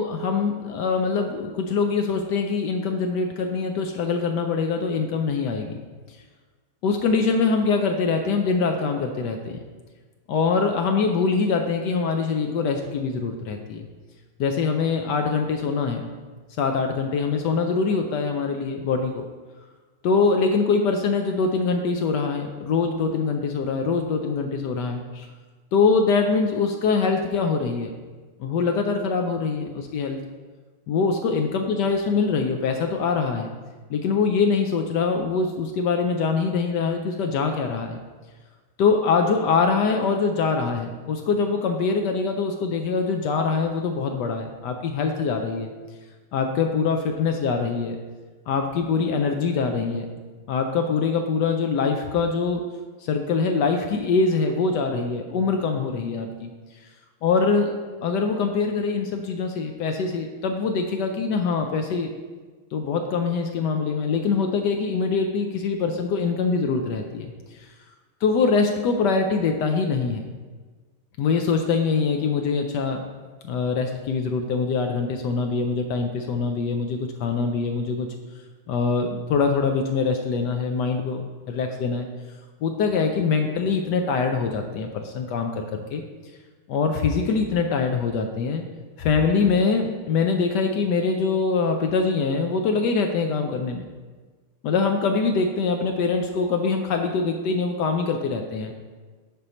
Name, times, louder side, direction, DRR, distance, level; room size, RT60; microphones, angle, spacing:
voice 1, 0.0-5.8 6.1-6.2 6.8-9.6 10.3-13.9 14.4-16.1 16.6-19.3 20.0-25.3 25.7-27.9 28.4-30.2 30.9-33.5 33.9-38.0 38.8-45.7 46.3-48.0 48.5-50.1 50.5-52.6 53.0-56.5 57.2-57.7 58.0-62.1 62.7-67.7 68.2-70.2 71.2-73.1 73.4-78.1 78.7-82.1 82.6-86.0 86.7-88.6 89.0-93.9 94.6-98.8, left 4 dB, 80° left, 4 dB, 0.9 m, -23 dB
7.9 x 5.3 x 4.2 m, 1.4 s
omnidirectional pair, 2.4 m